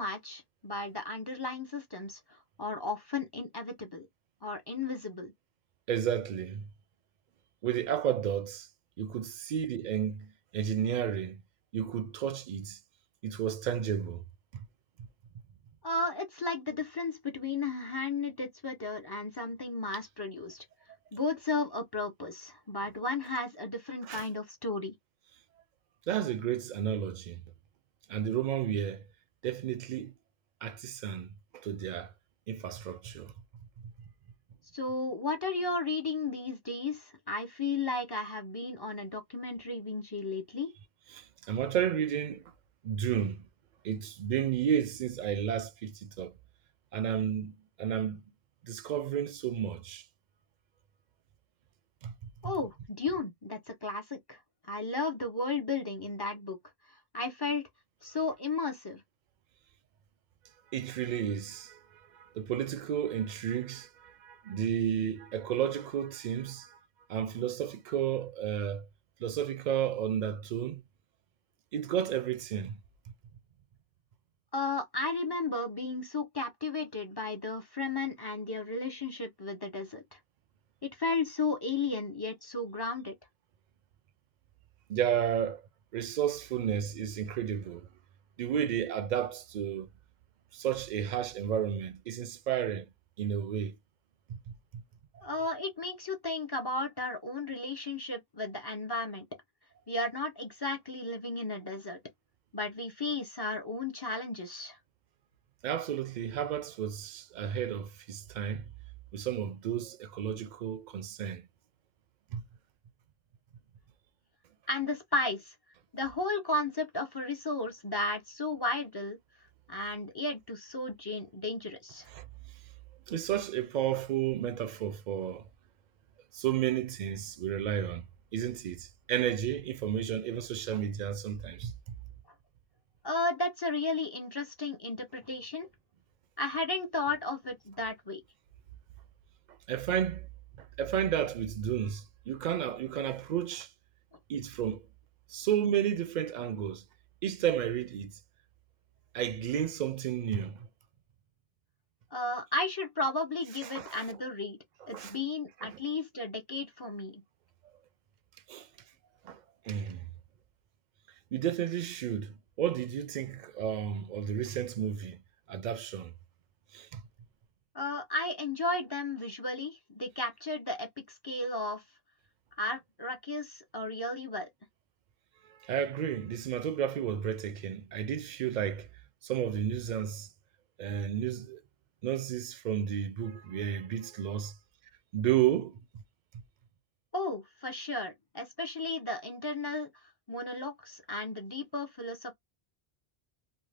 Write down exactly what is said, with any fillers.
much, but the underlying systems are often inevitable or invisible. Exactly. With the aqueducts, you could see the en- engineering, you could touch it, it was tangible. Uh, it's like the difference between a hand knitted sweater and something mass produced. Both serve a purpose, but one has a different kind of story. That's a great analogy. And the Roman were definitely artisan to their infrastructure. So, what are you reading these days? I feel like I have been on a documentary binge lately. I'm actually reading Dune. It's been years since I last picked it up, and I'm and I'm discovering so much. Oh, Dune, that's a classic. I love the world building in that book. I felt so immersive. It really is. The political intrigues, the ecological themes, and philosophical uh, philosophical undertone. It got everything. Uh, I remember being so captivated by the Fremen and their relationship with the desert. It felt so alien yet so grounded. Their resourcefulness is incredible. The way they adapt to such a harsh environment is inspiring in a way. Uh, it makes you think about our own relationship with the environment. We are not exactly living in a desert, but we face our own challenges. Absolutely, Herbert was ahead of his time with some of those ecological concerns. And the spice, the whole concept of a resource that's so vital and yet to so jan- dangerous. It's such a powerful metaphor for so many things we rely on, isn't it? Energy, information, even social media sometimes. Uh, that's a really interesting interpretation. I hadn't thought of it that way. I find I find that with Dunes, you can you can approach it from so many different angles. Each time I read it, I glean something new. Uh, I should probably give it another read. It's been at least a decade for me. You definitely should. What did you think um, of the recent movie adaptation? Uh, I enjoyed them visually. They captured the epic scale of Arrakis uh, really well. I agree. The cinematography was breathtaking. I did feel like some of the nuisance uh, news, nuances from the book were a bit lost, though. Oh, for sure, especially the internal monologues and the deeper philosoph-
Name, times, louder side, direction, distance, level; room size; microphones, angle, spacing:
voice 1, 0.0-4.1 4.4-5.3 15.8-20.6 21.1-25.0 34.7-40.7 52.4-54.4 54.6-56.6 57.1-57.6 58.0-59.0 74.5-80.2 80.8-83.1 95.2-99.3 99.9-102.0 102.5-104.8 114.7-115.5 115.9-119.2 119.7-122.1 133.0-135.7 136.4-138.2 152.1-154.6 154.9-157.2 167.7-171.8 172.6-174.5 187.1-189.9 190.3-192.3, left 3 dB, 30° left, 0.5 m, -34 dB
voice 2, 5.9-6.7 7.6-8.7 9.0-11.4 11.7-12.8 13.2-14.2 14.5-14.7 24.1-24.3 26.1-27.4 28.1-29.0 29.4-30.1 30.6-32.1 32.5-33.3 33.8-33.9 41.1-42.5 42.8-43.5 43.8-46.3 46.9-47.5 47.8-48.2 48.6-50.0 52.0-52.5 60.7-66.8 67.1-68.9 69.2-70.8 71.7-72.8 84.9-85.6 85.9-87.9 88.4-89.9 90.5-92.9 93.2-93.8 94.3-94.8 105.6-108.6 109.1-111.5 112.3-112.5 122.1-122.3 123.1-125.4 126.3-128.0 128.3-131.7 139.7-140.3 140.6-143.7 144.3-144.9 145.3-146.8 147.2-148.2 149.1-150.7 153.6-154.0 154.9-155.1 155.6-155.8 158.5-158.7 159.2-160.1 161.3-165.2 165.5-166.1 166.7-167.0 175.5-178.9 179.2-180.3 180.8-181.6 182.0-184.5 185.1-185.8, right 9 dB, 55° right, 0.6 m, -32 dB
2.6 x 2.1 x 3.2 m
omnidirectional pair, 1.0 m